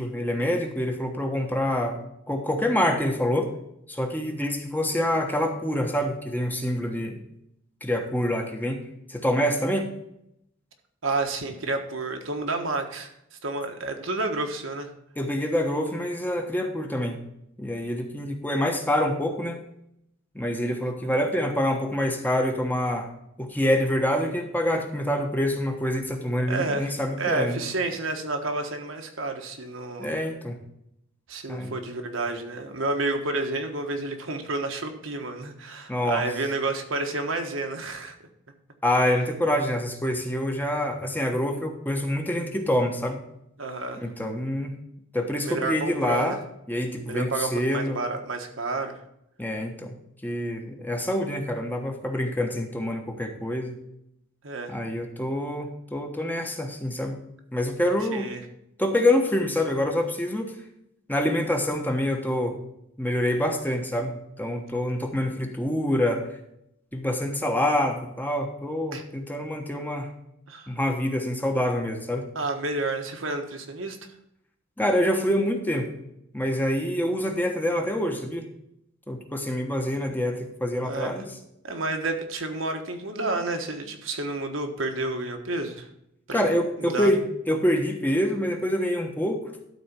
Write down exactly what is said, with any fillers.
Ele é médico e ele falou pra eu comprar qual- qualquer marca, ele falou. Só que desde que fosse a- aquela pura, sabe? Que tem um símbolo de Criapur lá que vem. Você toma essa também? Ah, sim, Criapur. Eu tomo da Max. Você toma... É tudo da Growth, seu, né? Eu peguei da Growth, mas a Criapur também. E aí ele que indicou, é mais caro um pouco, né? Mas ele falou que vale a pena pagar um pouco mais caro e tomar o que é de verdade do que pagar tipo, metade do preço numa coisa que você tá tomando e nem, nem sabe o É, que é é, né? eficiência, né? Senão acaba saindo mais caro se não, É, então. se não for Aí, de verdade, né? O meu amigo, por exemplo, uma vez ele comprou na Shopee, mano. Aí veio um nossa. negócio que parecia maisena. Ah, eu não tenho coragem nessas coisas assim. Eu já. Assim, a Growth eu conheço muita gente que toma, sabe? Aham. Então. É por isso que eu Melhor peguei de comprar, né? lá. E aí, tipo, Melhor vem com pagar um pouco mais selo. barato, mais caro. É, então. Porque é a saúde, né, cara? Não dá pra ficar brincando assim, tomando qualquer coisa. É, Aí eu tô, tô, tô nessa, assim, sabe? Mas eu quero. que Tô pegando firme, sabe? Agora eu só preciso. Na alimentação também eu tô. Melhorei bastante, sabe? Então eu tô, não tô comendo fritura, tipo bastante salada e tal. Tô tentando manter uma, uma vida assim saudável mesmo, sabe? Ah, melhor, né? Você foi na nutricionista? Cara, eu já fui há muito tempo, mas aí eu uso a dieta dela até hoje, sabia? Então, tipo assim, me baseei na dieta que eu fazia lá atrás. É, é, mas deve chega uma hora que tem que mudar, né? Você, tipo, você não mudou, perdeu e ganhou peso? Pra Cara, eu, eu, mudar. per, eu perdi peso, mas depois eu ganhei um pouco.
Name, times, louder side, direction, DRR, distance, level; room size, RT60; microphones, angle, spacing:
voice 1, 0.0-2.0 2.3-3.5 3.9-7.2 7.8-8.8 9.1-9.9 15.2-17.2 17.6-19.6 20.3-23.1 23.4-27.6 30.0-30.6 31.5-31.8 35.9-36.2 38.8-43.2 44.0-44.7 45.1-46.4 46.7-48.0 49.4-49.9 50.2-53.8 54.7-57.2 57.5-58.3 58.8-60.5 61.1-62.6 63.0-66.3 66.9-70.1 70.7-72.2 74.8-75.9 76.3-78.5 79.1-81.3 86.3-89.5, left 1 dB, 10° left, 4 dB, 1.1 m, -26 dB
voice 2, 11.0-13.1 13.4-14.9 26.5-30.1 31.3-38.2 43.6-44.1 45.4-46.4 47.1-49.0 54.4-54.7 58.1-58.4 68.9-69.0 70.5-70.7 72.3-74.0 80.8-81.2 81.6-85.9 86.3-86.5 86.8-87.1, right 2 dB, 70° right, 4 dB, 1.4 m, -30 dB
12.5 x 4.3 x 5.9 m, 0.78 s
head